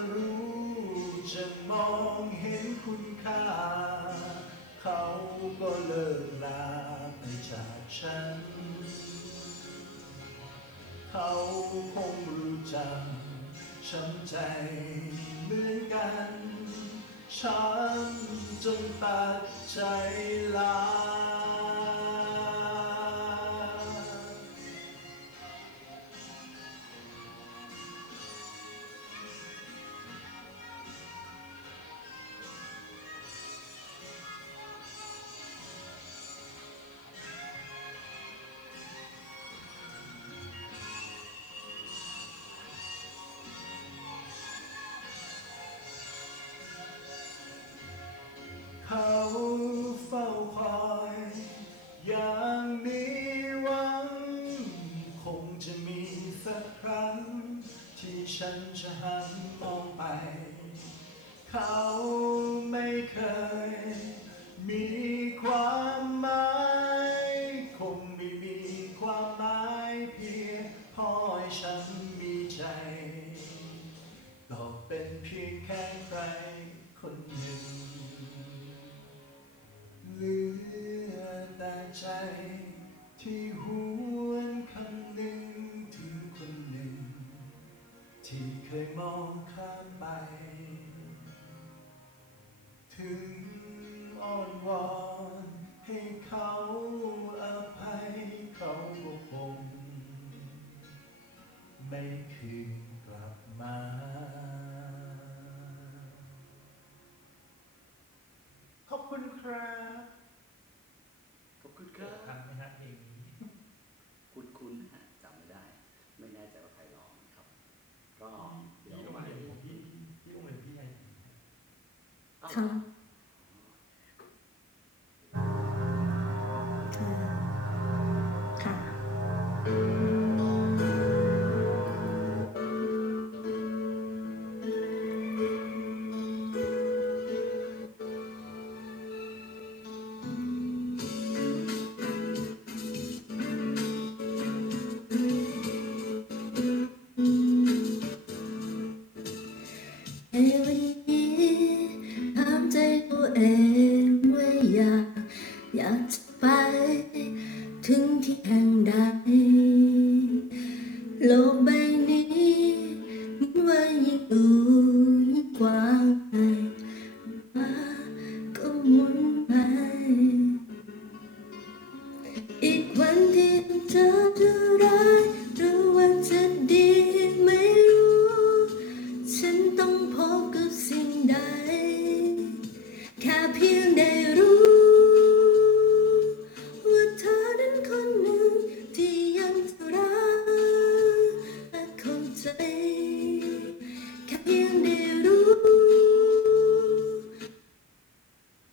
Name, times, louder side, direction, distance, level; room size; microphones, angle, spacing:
voice 1, 0.0-107.1 108.9-110.1 112.0-113.3 118.4-121.3, left 1 dB, 90° left, 2.5 m, -36 dB
voice 2, 111.8-112.4 114.4-115.7 116.2-117.1 118.2-118.6 118.8-119.9 122.4-122.8 123.5-123.6 125.3-125.5 128.1-129.0, right 1 dB, 10° right, 1.0 m, -51 dB
sound 1, 125.3-132.5, right 1 dB, 60° right, 1.4 m, -32 dB
voice 3, 127.0-127.4 128.6-128.9 129.6-146.9 147.2-197.5, left 4 dB, 45° left, 0.5 m, -24 dB
11.0 x 6.1 x 3.8 m
head